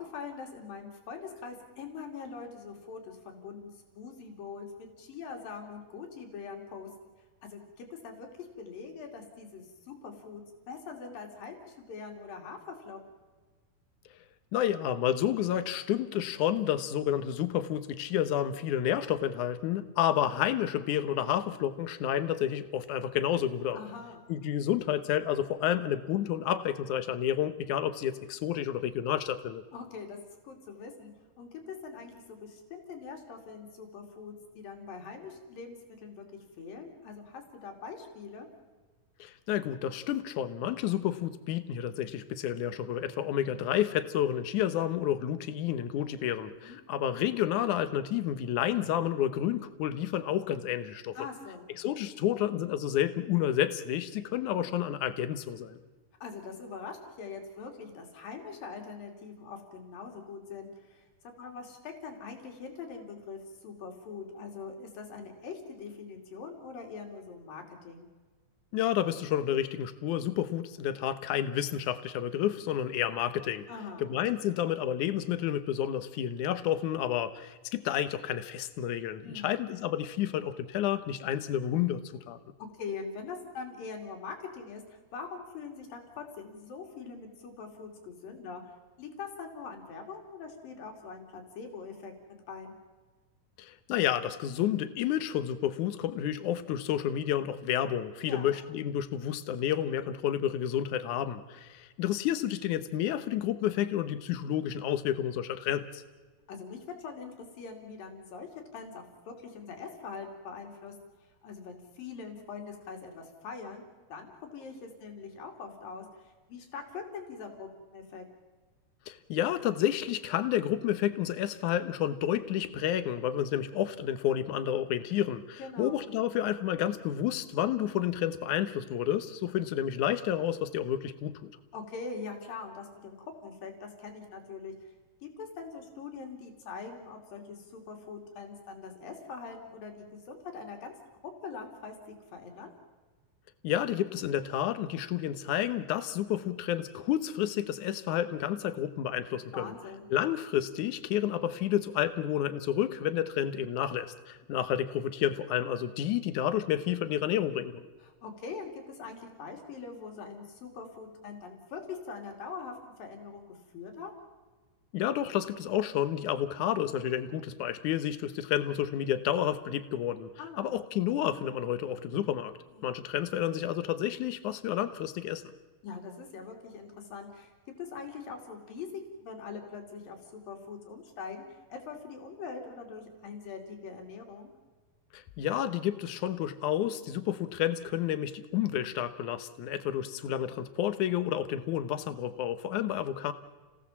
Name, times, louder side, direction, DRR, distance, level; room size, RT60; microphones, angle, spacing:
voice 1, 0.0-6.9 7.4-13.0 23.7-24.2 29.7-30.2 30.4-31.1 31.4-36.3 36.6-38.5 46.6-46.8 51.1-51.7 56.2-61.1 61.4-68.1 73.7-74.1 79.2-79.7 82.7-88.6 89.0-92.1 92.5-92.8 98.2-98.6 106.5-110.9 111.4-113.8 114.1-118.2 125.6-126.0 131.7-134.9 135.2-140.9 141.4-141.9 142.3-142.7 149.5-150.1 158.0-164.1 170.4-170.8 172.7-172.9 175.8-177.5 177.8-178.9 179.2-184.5, left 5 dB, 85° left, 3 dB, 4.6 m, -43 dB
voice 2, 14.5-23.8 24.3-29.6 39.2-51.2 51.8-55.8 68.7-73.7 74.0-82.4 93.6-106.0 119.1-131.5 143.6-149.7 150.1-157.8 164.9-170.3 170.6-172.5 172.8-175.4 185.1-193.3, left 11 dB, 70° left, 10 dB, 2.4 m, -30 dB
29.5 x 18.5 x 7.4 m, 1.3 s
omnidirectional pair, 3.9 m